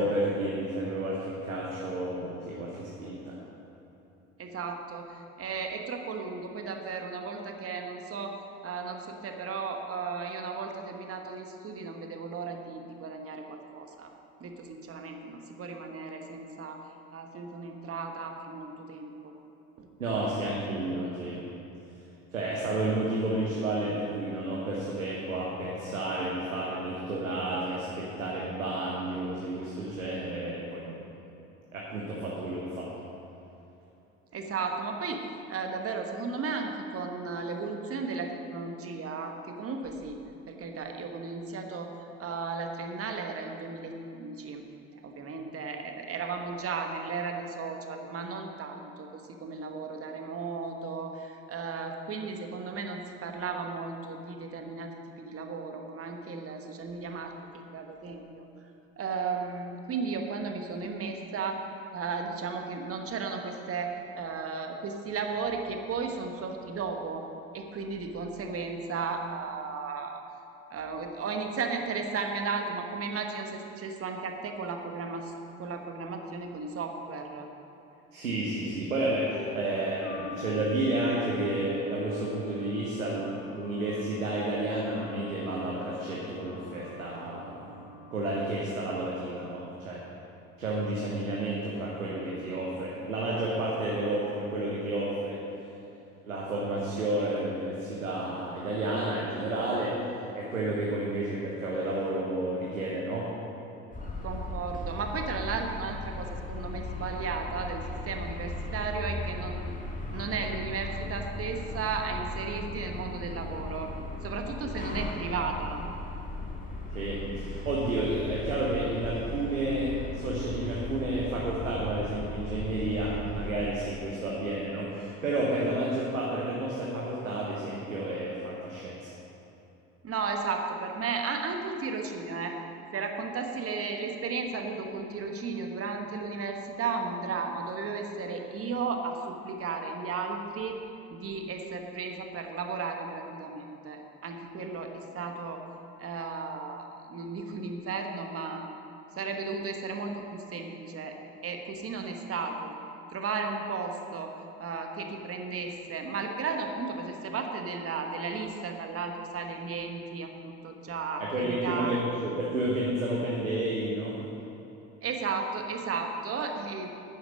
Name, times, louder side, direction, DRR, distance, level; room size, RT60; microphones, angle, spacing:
voice 1, 0.0-3.4 20.0-21.4 22.3-31.0 31.7-32.9 78.1-83.3 83.5-87.7 88.1-90.0 90.6-95.4 96.3-103.3 116.9-129.1 161.2-164.2, right 1 dB, 80° right, -4 dB, 1.4 m, -31 dB
voice 2, 4.4-14.1 14.4-16.8 17.1-19.3 19.8-19.9 34.3-35.2 35.5-40.2 40.5-41.9 42.2-44.6 45.0-58.5 59.0-61.6 61.9-67.2 67.5-70.2 70.7-75.3 75.6-77.5 104.2-109.7 110.1-113.9 114.2-115.8 130.0-132.6 132.9-140.8 141.1-145.6 146.0-148.7 149.2-151.2 151.4-152.7 153.1-154.3 154.6-162.0 165.0-166.9, right 4 dB, 35° right, 4 dB, 1.3 m, -35 dB
sound 1, 79.3-90.3, equal, 75° left, 1.3 m, -43 dB
sound 2, 103.9-123.5, left 2 dB, 20° left, 2.1 m, -37 dB
10.5 x 9.5 x 5.3 m, 2.8 s
figure-of-eight pair, 60°, 40 cm